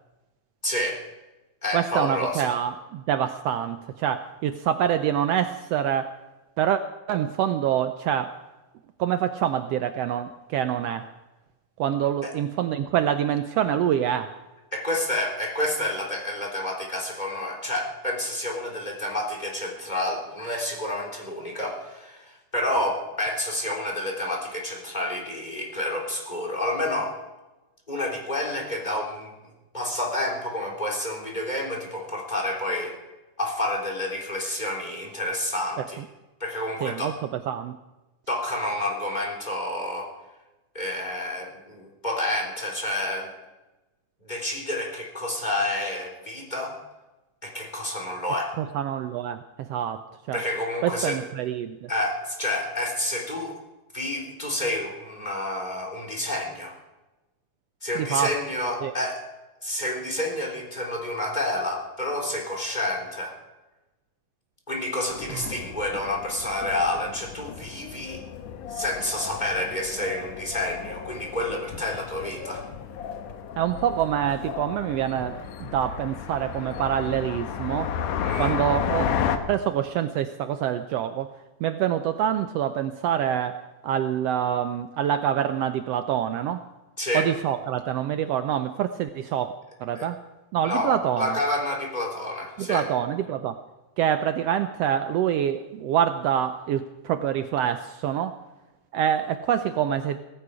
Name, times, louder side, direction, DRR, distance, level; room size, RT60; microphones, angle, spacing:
voice 1, 0.6-1.0 1.6-2.5 12.2-12.3 14.7-27.1 27.9-29.3 29.7-32.9 33.4-36.0 36.4-37.1 38.3-40.1 40.7-43.3 44.2-46.8 47.4-48.5 50.3-51.2 51.9-53.5 53.9-56.8 57.8-59.2 59.6-63.4 64.7-68.2 68.7-72.6 78.2-78.6 87.0-87.3 90.0-90.1 90.6-92.9, left 1 dB, 15° left, 0 dB, 3.6 m, -29 dB
voice 2, 1.7-6.2 6.6-6.8 7.1-8.4 9.0-11.1 11.8-14.3 35.8-35.9 36.8-37.8 48.6-50.4 50.8-51.9 58.0-58.4 58.8-58.9 65.3-65.5 73.6-77.9 78.4-79.1 79.5-81.3 81.6-86.6 87.1-89.5 89.8-90.2 90.5-91.4 92.6-93.6 94.0-98.4 98.9-100.2, right 10 dB, 85° right, 9 dB, 1.4 m, -26 dB
sound 1, 65.1-79.4, left 8 dB, 80° left, 2.6 m, -33 dB
18.0 x 15.5 x 4.9 m, 1.1 s
omnidirectional pair, 3.6 m